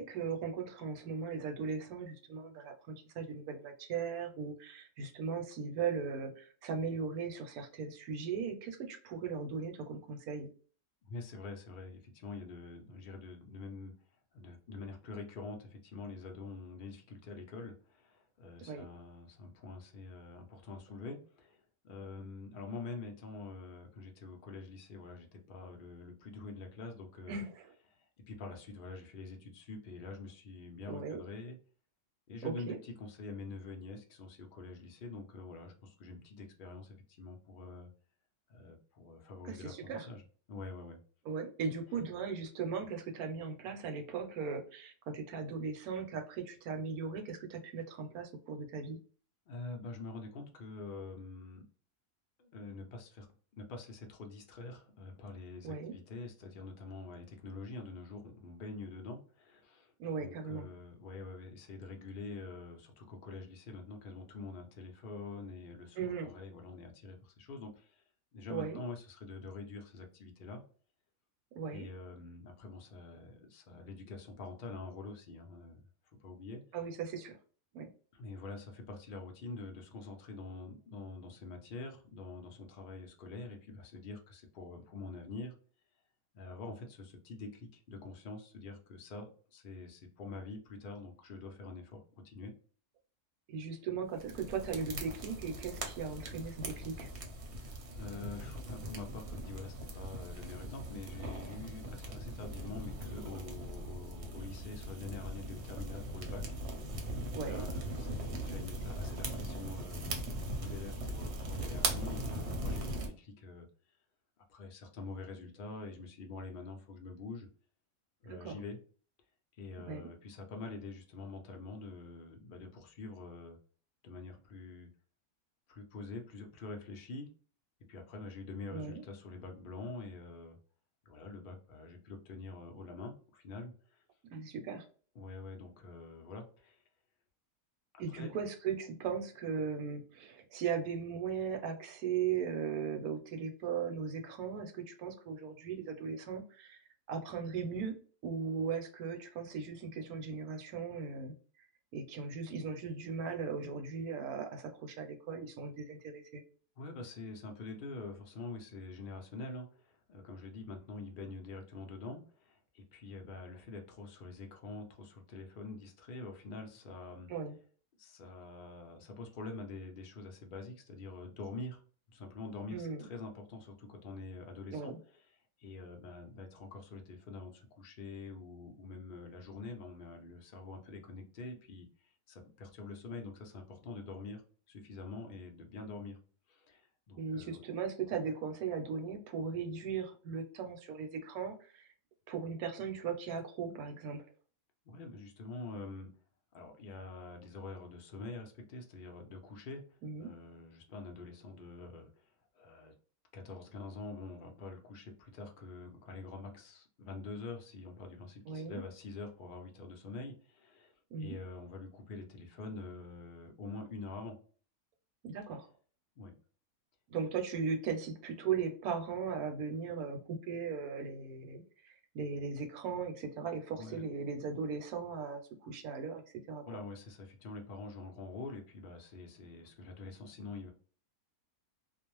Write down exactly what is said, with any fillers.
que rencontrent en ce moment les adolescents justement dans l'apprentissage de nouvelles matières ou justement s'ils veulent, heu, s'améliorer sur certains sujets, qu'est-ce que tu pourrais leur donner toi comme conseil? Ouais, c'est vrai, c'est vrai. Effectivement, il y a de je dirais de de même de de manière plus récurrente, effectivement, les ados ont des difficultés à l'école. Heu, c'est Oui, un c'est un point assez, heu, important à soulever. Hem, alors moi-même étant, heu, quand j'étais au collège-lycée, voilà, j'étais pas le le plus doué de la classe donc heu et puis par la suite, voilà, j'ai fait les études sup et là, je me suis bien oui, recadré et je donne des OK. petits conseils à mes neveux et nièces qui sont aussi au collège-lycée donc heu, voilà, je pense que j'ai une petite expérience effectivement pour, heu heu, pour, heu, Ah, favoriser c'est super. l'apprentissage. Ouais, ouais, ouais. Ouais et du coup, toi, justement, qu'est-ce que tu as mis en place à l'époque, heu, quand tu étais adolescent, qu'après tu t'es amélioré? Qu'est-ce que tu as pu mettre en place au cours de ta vie? Heu, bah, je me rendais compte que, hem, heu, ne pas se faire ne pas se laisser trop distraire, heu, par les Oui, activités, c'est-à-dire notamment, ouais, les technologies, hein, de nos jours, on on baigne dedans. ouais, Donc carrément. heu, ouais, ouais, ouais, essayer de réguler, heu, surtout qu'au collège-lycée maintenant quasiment tout le monde a un téléphone et le soir Mmh. pareil, voilà, on est attiré par ces choses. Donc déjà maintenant, Ouais, ouais, ce serait de de réduire ces activités-là et ouais. hem, après bon ça ça l'éducation parentale a un rôle aussi, hein, heu, faut pas oublier. Ah oui, ça c'est sûr. Oui. Mais voilà, ça fait partie de la routine de de se concentrer dans dans dans ses matières, dans dans son travail scolaire et puis, bah, se dire que c'est pour, pour mon avenir. Heu, avoir en fait ce ce petit déclic de conscience, se dire que ça, c'est c'est pour ma vie plus tard, donc je dois faire un effort pour continuer. Et justement, quand est-ce que toi, tu as eu le déclic et qu'est-ce qui a entraîné ce déclic? Heu, bah, pour ma part, comme dit, voilà, c'était pas, heu, le meilleur exemple, mais j'ai eu assez assez tardivement, mais qu'au au au lycée, sur la dernière année de terminale pour le bac, Ouais, là, heu, ça a été déjà une étape assez la pression, heu, des élèves pour, heu, pour les examens et là, moi, j'ai eu ce déclic, heu, après certains mauvais résultats et je me suis dit: «Bon allez, maintenant, il faut que je me bouge, heu, j'y d'accord. vais» et Ouais. heu, puis ça a pas mal aidé justement mentalement de, bah, de poursuivre, heu, de manière plus plus posée, plus plus réfléchie et puis après, bah, j'ai eu de meilleurs Ouais. résultats sur les bacs blancs et heu, voilà, le bac, bah, j'ai pu l'obtenir, heu, haut la main, au final. Ah, super. Ouais, ouais, donc heu, voilà. Et du coup, Après est-ce que tu penses que, mmh, s'il y avait moins accès, heu, bah, au téléphone, aux écrans, est-ce que tu penses qu'aujourd'hui les adolescents apprendraient mieux? Ou est-ce que tu penses que c'est juste une question de génération, heu, et qui ont juste ils ont juste du mal, heu, aujourd'hui à à s'accrocher à l'école, ils sont désintéressés? ouais, bah, c'est c'est un peu des deux heu, forcément, oui, c'est générationnel, hein. Heu, comme je l'ai dit, maintenant, ils baignent directement dedans et puis, heu, bah, le fait d'être trop sur les écrans, trop sur le téléphone, distrait, au final, ça, mmh, Oui, ça ça pose problème à des des choses assez basiques, c'est-à-dire, heu, dormir. Tout simplement, dormir, c'est mmh, très important, surtout quand on est, heu, adolescent oui, et heu, ben, d'être encore sur le téléphone avant de se coucher ou ou même, heu, la journée, ben, on a le cerveau un peu déconnecté et puis ça perturbe le sommeil. Donc ça, c'est important de dormir suffisamment et de bien dormir. Donc et heu justement, est-ce que tu as des conseils à donner pour réduire le temps sur les écrans pour une personne, tu vois, qui est accro, par exemple? Ouais, bah, justement, hem, alors il y a des horaires de sommeil à respecter, c'est-à-dire, de coucher. Mmh. Heu, je sais pas, un adolescent de, heu heu, quatorze quinze ans, bon, on va pas le coucher plus tard que quand les grands max vingt-deux heures si on part du principe qu'il se lève Oui. à six heures pour avoir huit heures de sommeil et Mmh. heu, on va lui couper les téléphones, heu, au moins une heure avant. D'accord. Ouais. Donc toi, tu tu incites plutôt les parents à venir, heu, couper, heu, les les les écrans et cetera et forcer Ouais, les les adolescents à se coucher à l'heure et cetera, voilà, quoi? ouais, c'est ça. Effectivement, les parents jouent un grand rôle et puis, bah, c'est c'est parce que l'adolescent sinon il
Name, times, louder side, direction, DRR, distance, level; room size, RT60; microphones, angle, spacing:
voice 1, 0.0-10.5 18.7-18.8 27.3-27.7 30.9-31.2 32.4-32.8 39.4-40.1 41.2-49.0 55.6-55.9 60.0-60.7 66.0-66.3 68.5-68.8 71.6-71.9 76.7-77.4 77.7-77.9 93.5-97.1 107.3-107.6 118.3-118.6 119.9-120.1 128.7-129.0 134.3-134.9 138.0-146.8 147.1-151.3 151.9-156.4 167.3-167.6 172.7-173.0 174.7-175.0 187.2-191.9 192.3-194.2 200.0-200.3 208.5-208.8 211.1-211.4 215.2-215.7 217.1-226.2 226.5-226.8, right 6 dB, 80° right, 5 dB, 1.1 m, -38 dB
voice 2, 11.1-13.9 14.3-27.4 27.9-31.6 32.3-37.9 38.5-40.2 40.5-41.0 49.5-51.6 52.4-53.3 53.5-59.9 60.2-68.0 68.3-70.6 71.7-75.8 76.2-76.6 78.1-85.5 86.3-92.5 97.6-106.4 106.8-113.7 114.5-117.5 118.2-118.8 119.6-123.6 124.0-124.9 125.7-127.3 127.8-130.6 131.0-134.0 135.1-136.8 138.1-138.3 156.8-167.3 168.0-171.8 172.1-174.9 175.6-181.9 182.3-184.4 184.7-186.2 186.5-187.6 194.9-196.1 196.5-199.8 200.2-202.1 202.6-202.9 203.3-210.9 211.2-214.4 216.2-216.4 223.8-224.0 226.6-230.7, left 3 dB, 70° left, 3 dB, 0.5 m, -46 dB
sound 1, 94.2-113.1, right 1 dB, 60° right, 0.8 m, -40 dB
2.5 x 2.0 x 3.0 m, 0.41 s
omnidirectional pair, 1.6 m